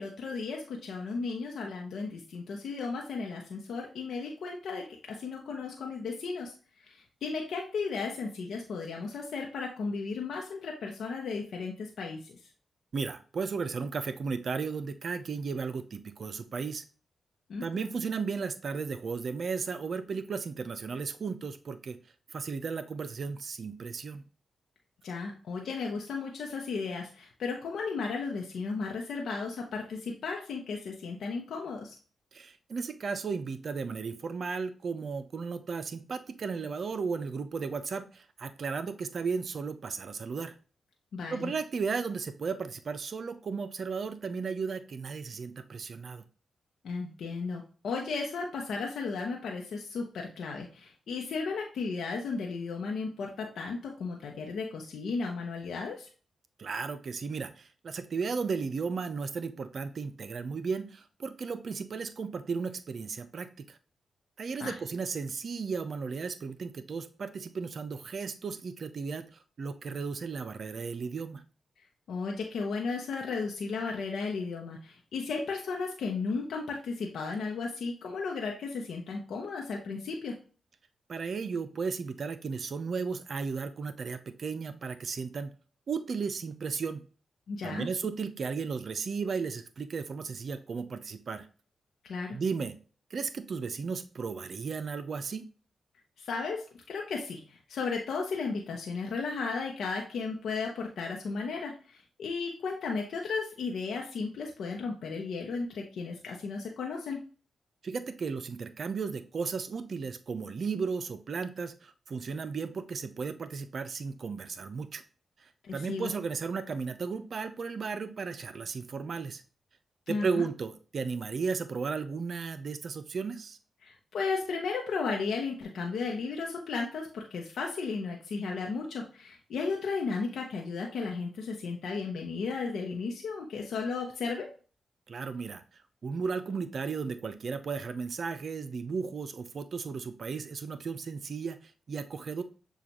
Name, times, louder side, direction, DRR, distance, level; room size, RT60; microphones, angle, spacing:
voice 1, 0.0-6.5 6.8-12.4 17.5-17.8 25.0-31.9 41.1-41.5 46.8-56.1 64.6-64.8 72.1-80.4 87.5-87.9 92.0-92.4 96.2-107.2 115.6-116.1 120.1-120.4 123.8-134.5, left 4 dB, 75° left, 0 dB, 0.7 m, -35 dB
voice 2, 12.9-16.8 17.6-22.0 22.3-24.2 32.3-40.5 41.3-46.2 56.6-63.8 64.4-69.2 69.6-71.4 81.1-85.5 85.9-87.0 87.6-91.5 92.3-92.8 93.1-95.4 107.8-115.0 115.4-119.4 120.1-123.6 135.1-135.6 136.0-141.6 141.9-142.4, right 5 dB, 60° right, 11 dB, 0.5 m, -35 dB
6.8 x 2.3 x 2.9 m, 0.37 s
supercardioid pair, 45°, 0 cm